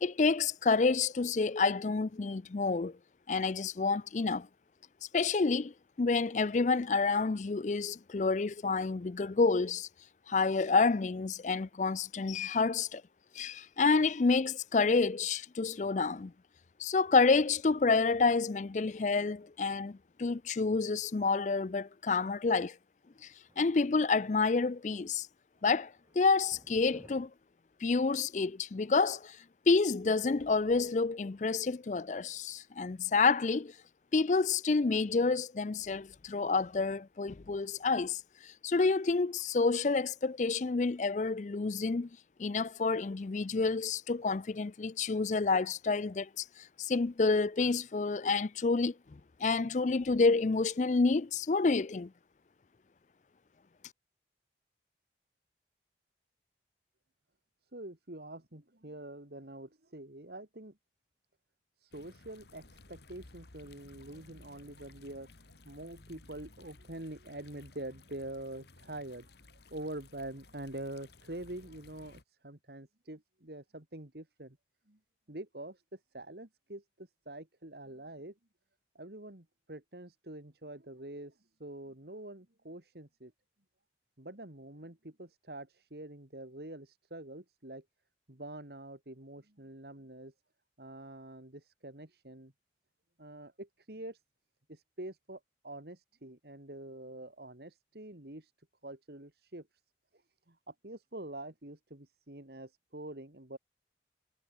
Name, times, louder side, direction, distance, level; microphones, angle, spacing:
voice 1, 0.0-3.0 3.3-4.5 5.1-5.7 6.0-9.9 10.3-13.0 13.3-16.3 16.8-22.8 23.2-23.3 23.6-25.3 25.6-27.3 27.8-29.4 29.7-33.7 34.1-42.1 42.4-52.1, left 4 dB, 40° left, 0.4 m, -29 dB
sound 1, 23.1-24.6 24.9-25.2 25.5-27.3, equal, 15° right, 4.3 m, -59 dB
voice 2, 57.7-60.8 61.8-69.3 69.7-74.6 74.9-75.0 75.3-78.4 78.9-83.3 84.2-87.8 88.3-90.3 90.8-92.5 93.2-94.2 94.7-98.5 98.8-99.7 100.1-100.2 100.5-103.6, right 1 dB, 60° right, 2.3 m, -46 dB
sound 2, 61.9-72.2, left 2 dB, 65° left, 1.9 m, -57 dB
head